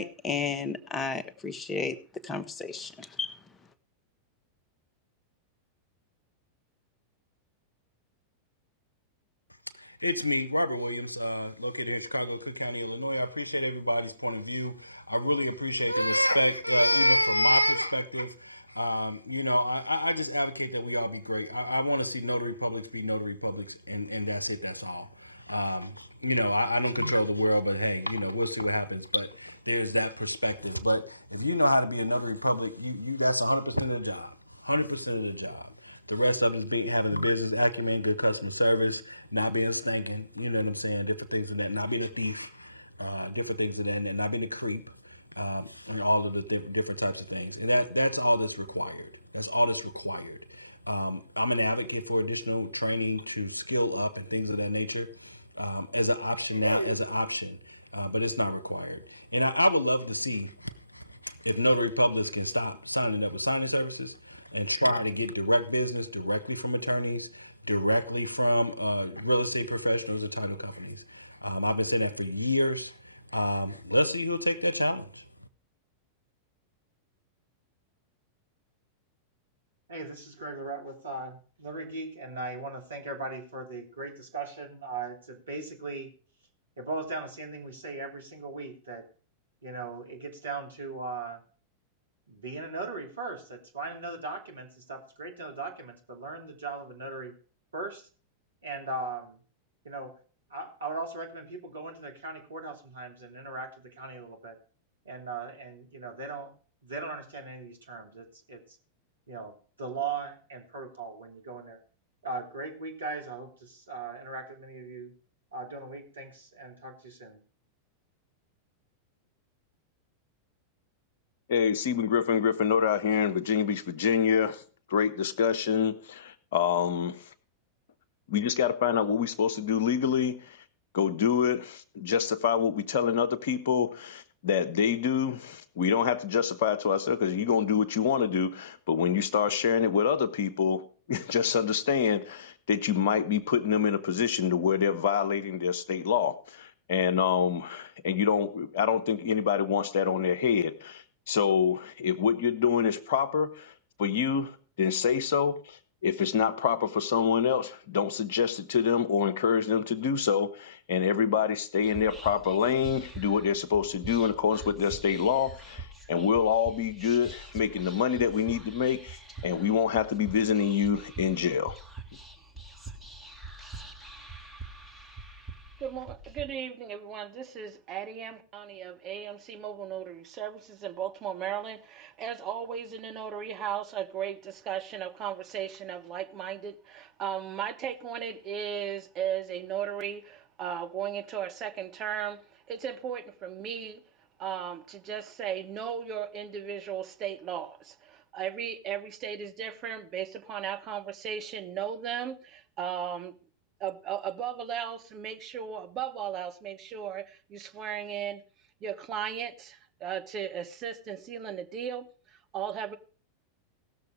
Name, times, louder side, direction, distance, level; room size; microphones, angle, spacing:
voice 1, 0.0-1.9 2.2-3.4, left 5 dB, 20° left, 1.0 m, -33 dB
voice 2, 9.8-34.3 34.6-75.2, equal, 85° left, 0.7 m, -28 dB
voice 3, 79.9-86.1 86.8-89.1 89.6-91.4 92.3-97.3 97.7-98.1 98.6-99.4 99.8-100.2 100.5-104.6 105.0-106.5 106.8-108.6 109.3-111.8 112.2-115.1 115.5-117.4, right 3 dB, 70° right, 2.8 m, -38 dB
voice 4, 121.5-124.6 124.9-127.2 128.3-130.6 130.9-140.8 141.1-153.7 154.0-169.2 169.4-171.8, left 7 dB, 60° left, 0.9 m, -26 dB
Whispering, 161.8-176.4, right 3 dB, ahead, 1.8 m, -45 dB
voice 5, 175.8-194.0 194.4-203.3 203.8-208.4 208.8-213.0, right 9 dB, 35° right, 1.2 m, -36 dB
17.0 x 6.8 x 4.7 m
figure-of-eight pair, 90°, 0 cm